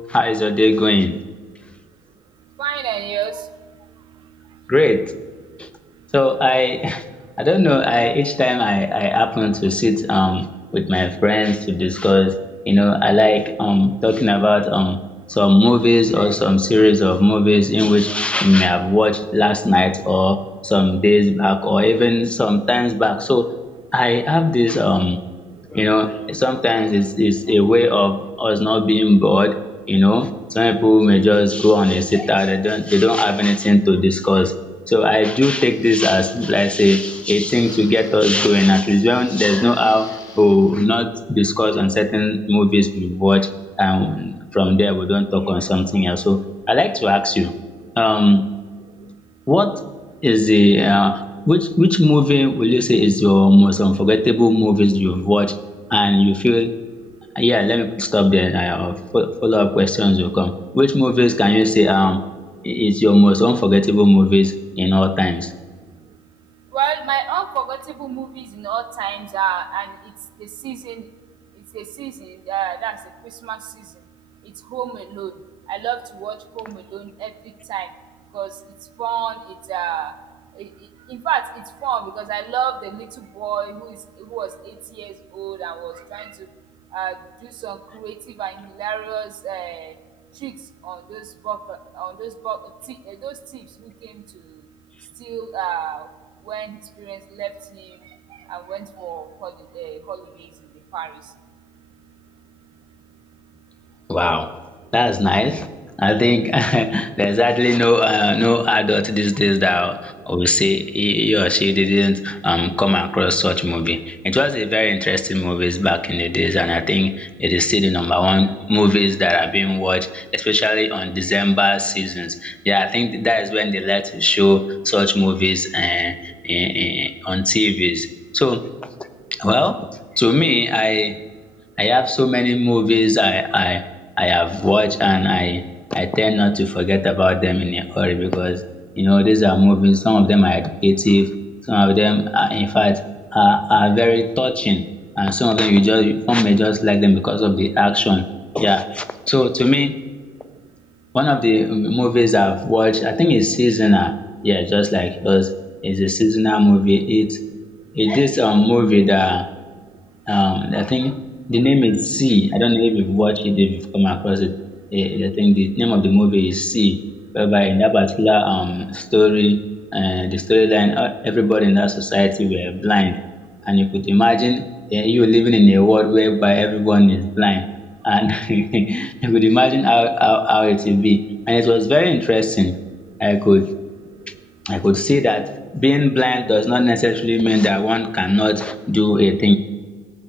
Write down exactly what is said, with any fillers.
How is your day going? Fine and yours? Great. So I I don't know. I each time I, I happen to sit um with my friends to discuss, you know, I like um talking about um some movies or some series of movies in which we may have watched last night or some days back or even some times back. So I have this um you know sometimes it's, it's a way of us not being bored. You know some people may just go on a sit out, they don't they don't have anything to discuss. So I do take this as like say a thing to get us going, at least when there's no how to not discuss on certain movies we watch, and from there we don't talk on something else. So I like to ask you, um what is the uh, which which movie will you say is your most unforgettable movies you've watched and you feel, yeah, let me stop there. Uh, fo- follow up questions will come. Which movies can you say um is your most unforgettable movies in all times? Well, my unforgettable movies in all times are, and it's the season, it's the season, uh, that's the Christmas season. It's Home Alone. I love to watch Home Alone every time because it's fun. It's uh, it, it, in fact, it's fun because I love the little boy who is who was eight years old and was trying to uh, do some creative and hilarious uh, tricks on those buck- on those buck- thi- uh, those thieves who came to steal uh, when his parents left him and went for holiday, uh, holidays in the Paris. Wow, that's nice. I think there's actually no uh, no adult these days that will say he, he or she didn't um come across such movie. It was a very interesting movies back in the days, and I think it is still the number one movies that are being watched, especially on December seasons. Yeah, I think that is when they like to show such movies uh, in, in, on T Vs. So well, to me, I I have so many movies I I, I have watched, and I I tend not to forget about them in a hurry because you know these are movies. Some of them are educative, some of them are in fact are, are very touching, and some of them you just some may just like them because of the action. Yeah. So to me, one of the movies I've watched, I think it's seasonal. Yeah, just like yours, it's a seasonal movie. It it is a movie that um, I think the name is C. I don't know if you've watched it, if you've come across it. Eh, I think the name of the movie is C, whereby in that particular um story, uh, the storyline, uh, everybody in that society were blind, and you could imagine uh, you living in a world whereby everyone is blind, and you could imagine how, how, how it will be, and it was very interesting. I could I could see that being blind does not necessarily mean that one cannot do a thing.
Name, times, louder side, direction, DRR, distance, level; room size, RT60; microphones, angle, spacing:
voice 1, 0.1-1.2 4.7-5.1 5.6-5.7 6.1-7.0 7.4-10.5 10.7-12.4 12.7-15.0 15.3-23.5 23.9-25.2 25.7-29.6 29.9-34.5 34.9-43.5 43.8-46.4 46.7-47.5 48.0-48.4 49.5-49.8 50.2-55.6 55.9-56.8 57.3-62.2 62.6-65.5 104.1-104.5 104.9-105.7 106.0-128.1 128.3-128.6 129.3-129.9 130.2-131.1 131.8-133.8 134.2-135.6 135.9-138.6 139.0-141.3 141.7-143.0 143.3-144.9 145.2-148.3 148.5-150.0 151.1-154.1 154.4-155.5 155.8-157.4 157.9-159.5 160.3-161.2 161.5-164.6 164.9-167.0 167.3-169.6 169.9-173.2 173.6-174.7 174.9-177.7 178.0-182.8 183.2-183.7 184.6-189.6, left 1 dB, 10° left, 11 dB, 1.0 m, -17 dB
voice 2, 2.6-3.4 66.7-69.9 70.6-71.0 71.7-72.1 72.5-73.0 73.4-73.6 74.7-75.3 75.7-77.3 77.7-77.9 78.3-78.5 79.0-79.4 79.7-80.1 81.1-81.4 81.8-83.0 83.4-83.9 84.3-84.5 85.0-86.3 86.9-87.1 87.6-88.1 88.4-88.5 88.8-89.9 90.4-90.5 90.8-92.6 93.1-93.3 95.2-96.0 96.5-96.8 97.1-97.5 98.5-100.2 100.9-101.1, right 10 dB, 55° right, 13 dB, 0.7 m, -27 dB
sound 1, 35.7-38.7 39.0-40.7, left 3 dB, 40° left, 4.0 m, -40 dB
17.0 x 7.1 x 6.8 m, 1.5 s
supercardioid pair, 75°, 9 cm